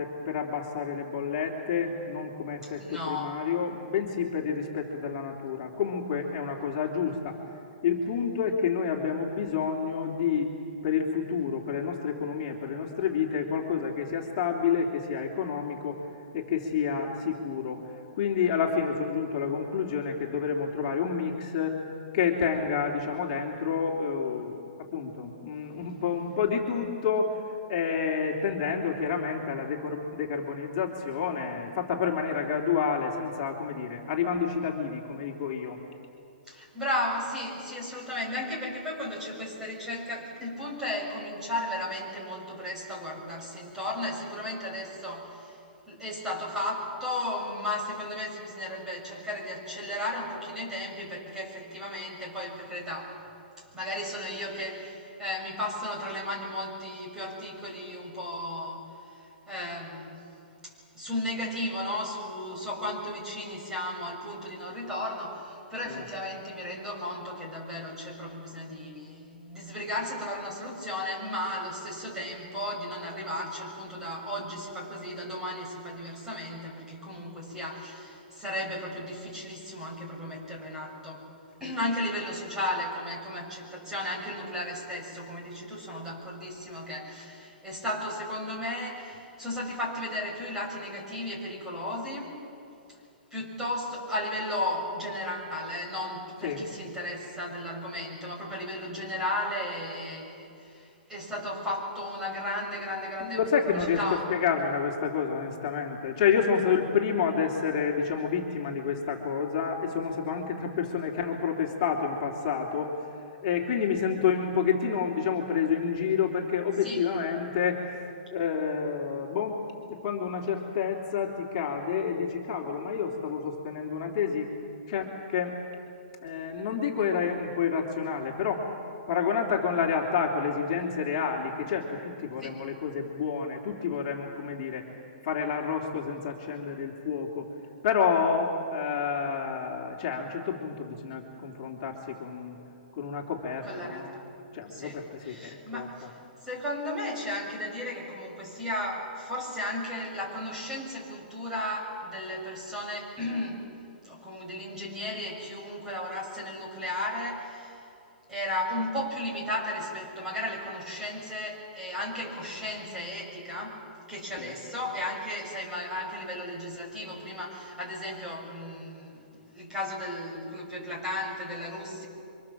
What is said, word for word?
per abbassare le bollette, non come effetto no. primario, bensì per il rispetto della natura. Comunque è una cosa giusta. Il punto è che noi abbiamo bisogno di, per il futuro, per le nostre economie, per le nostre vite, qualcosa che sia stabile, che sia economico e che sia sicuro. Quindi alla fine sono giunto alla conclusione che dovremmo trovare un mix che tenga, diciamo, dentro eh, appunto un, un, po', un po' di tutto, eh, tendendo chiaramente alla decarbonizzazione, fatta però in maniera graduale, senza, come dire, arrivandoci da vivi, come dico io. Bravo, sì, sì, assolutamente, anche perché poi quando c'è questa ricerca, il punto è cominciare veramente molto presto a guardarsi intorno, e sicuramente adesso è stato fatto, ma secondo me bisognerebbe cercare di accelerare un pochino i tempi, perché effettivamente poi, per carità, magari sono io che eh, mi passano tra le mani molti più articoli un po' eh, sul negativo, no? su, su quanto vicini siamo al punto di non ritorno, però effettivamente mi rendo conto che davvero c'è proprio bisogno di, di sbrigarsi a trovare una soluzione, ma allo stesso tempo di non arrivarci al punto da oggi si fa così, da domani si fa diversamente, perché comunque sia, sarebbe proprio difficilissimo anche proprio metterlo in atto, anche a livello sociale, come, come accettazione, anche il nucleare stesso, come dici tu, sono d'accordissimo che è stato, secondo me, sono stati fatti vedere più i lati negativi e pericolosi, piuttosto a livello generale, non per chi si interessa dell'argomento, ma proprio a livello generale è, è stato fatto una grande, grande, grande... Lo sai che non riesco a spiegarmela questa cosa, onestamente? Cioè io sono stato il primo ad essere, diciamo, vittima di questa cosa, e sono stato anche tra persone che hanno protestato in passato, e quindi mi sento un pochettino, diciamo, preso in giro, perché obiettivamente... Sì. Eh, boh, quando una certezza ti cade e dici cavolo, ma io stavo sostenendo una tesi cioè, che eh, non dico era un po' irrazionale, però paragonata con la realtà, con le esigenze reali, che certo tutti vorremmo le cose buone, tutti vorremmo, come dire, fare l'arrosto senza accendere il fuoco, però eh, cioè, a un certo punto bisogna confrontarsi con, con una coperta. Cioè, sì. Sì, ma secondo me c'è anche da dire che comunque sia forse anche la conoscenza e cultura delle persone o comunque degli ingegneri e chiunque lavorasse nel nucleare era un po' più limitata rispetto magari alle conoscenze e anche coscienza e etica che c'è adesso, e anche, sai, anche a livello legislativo. Prima ad esempio mh, il caso del più eclatante della Russia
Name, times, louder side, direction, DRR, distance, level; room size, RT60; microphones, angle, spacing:
voice 1, 0.0-7.4 7.8-10.5 10.8-16.0 16.3-17.8 18.1-21.8 22.1-24.6 24.9-35.8 65.9-66.0 96.4-96.6 103.2-113.2 113.4-119.6 119.9-124.5 124.9-125.6 126.2-128.6 129.1-134.8 135.2-137.5 137.8-142.6 142.9-144.1 144.5-146.1 164.4-164.6, left 6 dB, 40° left, -1 dB, 3.2 m, -29 dB
voice 2, 2.8-3.4 36.5-45.6 45.9-53.2 53.7-58.8 59.5-60.3 60.6-81.2 81.6-92.3 93.3-103.4 103.7-104.3 116.8-117.1 132.4-132.6 143.6-144.2 144.7-145.0 145.2-146.1 146.4-157.9 158.3-163.8 164.1-172.1, left 1 dB, 10° right, -3 dB, 6.5 m, -35 dB
29.0 x 25.0 x 7.6 m, 2.6 s
hypercardioid pair, 155°, 6 cm